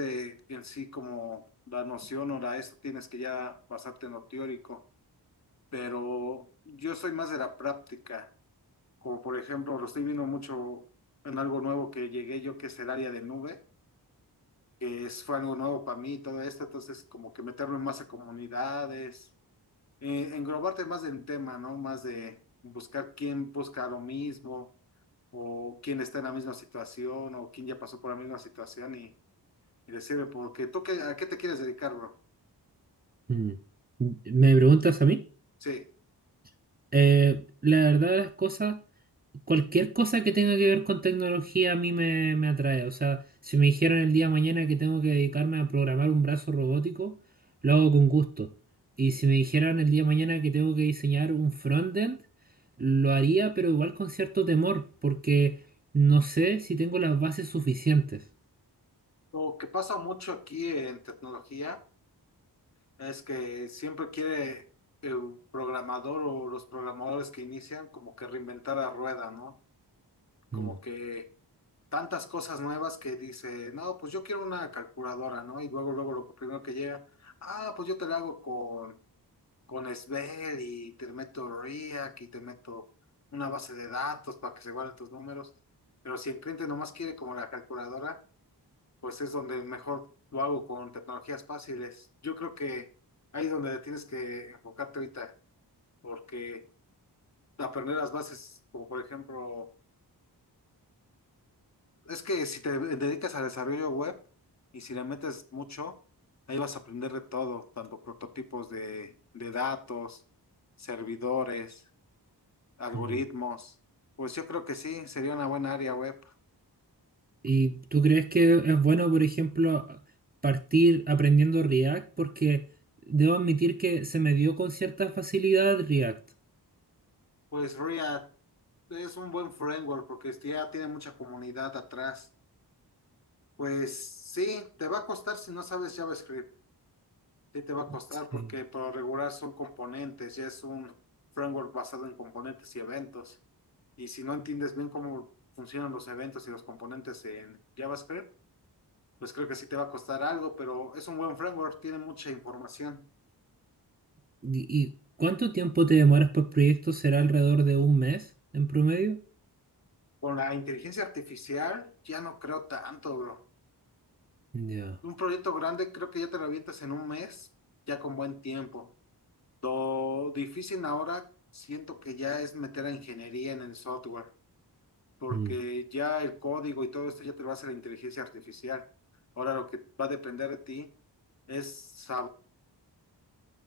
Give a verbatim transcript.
eh, en sí como la noción o la esto tienes que ya basarte en lo teórico, pero yo soy más de la práctica, como por ejemplo lo estoy viendo mucho en algo nuevo que llegué yo, que es el área de nube, que es, fue algo nuevo para mí todo esto, entonces como que meterme más a comunidades, eh, englobarte más del tema, ¿no? Más de buscar quién busca lo mismo, o quién está en la misma situación, o quién ya pasó por la misma situación y, y decirle, porque tú, qué, ¿a qué te quieres dedicar, bro? Mm. ¿Me preguntas a mí? Sí, Eh, la verdad de las cosas, cualquier cosa que tenga que ver con tecnología a mí me, me atrae. O sea, si me dijeran el día de mañana que tengo que dedicarme a programar un brazo robótico, lo hago con gusto. Y si me dijeran el día de mañana que tengo que diseñar un frontend, lo haría, pero igual con cierto temor, porque no sé si tengo las bases suficientes. lo que pasa mucho aquí en tecnología es que siempre quiere el programador o los programadores que inician como que reinventar la rueda, ¿no? Mm. Como que tantas cosas nuevas que dice, no, pues yo quiero una calculadora, ¿no? Y luego, luego lo primero que llega, ah, pues yo te la hago con, con Svelte y te meto React y te meto una base de datos para que se guarden tus números. Pero si el cliente nomás quiere como la calculadora, pues es donde mejor lo hago con tecnologías fáciles. Yo creo que ahí es donde tienes que enfocarte ahorita, porque aprender las bases, como por ejemplo, es que si te dedicas al desarrollo web y si le metes mucho, ahí vas a aprender de todo, tanto prototipos de, de datos, servidores, Mm. algoritmos. Pues yo creo que sí, sería una buena área web. ¿Y tú crees que es bueno, por ejemplo, partir aprendiendo React? Porque debo admitir que se me dio con cierta facilidad React. Pues React es un buen framework porque ya tiene mucha comunidad atrás. Pues sí, te va a costar si no sabes JavaScript. Sí, te va a costar Sí. porque por lo regular son componentes, ya es un framework basado en componentes y eventos. Y si no entiendes bien cómo funcionan los eventos y los componentes en JavaScript, pues creo que sí te va a costar algo, pero es un buen framework, tiene mucha información. ¿Y, y cuánto tiempo te demoras por proyecto? ¿Será alrededor de un mes en promedio? Con la inteligencia artificial ya no creo tanto, bro. Ya. Un proyecto grande creo que ya te lo avientas en un mes, ya con buen tiempo. Lo difícil ahora siento que ya es meter a ingeniería en el software, Mm. porque ya el código y todo esto ya te lo va a hacer la inteligencia artificial. Ahora lo que va a depender de ti es sab-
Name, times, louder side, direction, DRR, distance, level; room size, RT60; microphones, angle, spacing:
voice 1, 0.0-4.8 5.7-8.3 9.0-10.8 11.2-13.6 14.8-19.3 20.0-22.4 22.6-24.7 25.3-29.1 29.9-32.1 35.6-35.8 59.3-61.8 63.0-64.6 65.0-69.5 70.5-71.2 71.9-79.0 79.7-82.8 83.3-85.5 86.0-88.2 89.0-90.0 90.3-92.9 93.3-95.3 96.0-96.6 97.6-99.7 102.1-104.1 104.7-106.0 106.5-110.2 110.8-111.8 112.8-113.7 114.2-116.3 127.5-128.2 128.9-132.3 133.6-136.4 137.5-140.9 141.4-143.4 144.0-145.3 145.6-148.2 149.2-153.0 160.2-163.4 165.0-167.5 167.9-168.9 169.6-171.2 171.5-174.3 175.2-178.8 179.4-180.9 181.5-182.3, left 3 dB, 40° left, 9 dB, 0.8 m, -35 dB
voice 2, 34.0-35.2 36.9-38.8 39.5-47.1 47.6-48.5 49.0-52.2 52.8-55.5 55.9-58.2 70.5-70.8 112.9-113.2 117.4-120.0 120.4-122.6 123.1-126.2 138.3-138.5 154.4-154.9 155.2-158.3 158.5-159.2 164.5-165.0 175.3-175.5, right 4 dB, 25° right, 8 dB, 0.4 m, -24 dB
7.2 x 5.6 x 3.8 m, 0.39 s
wide cardioid pair, 120°, 41 cm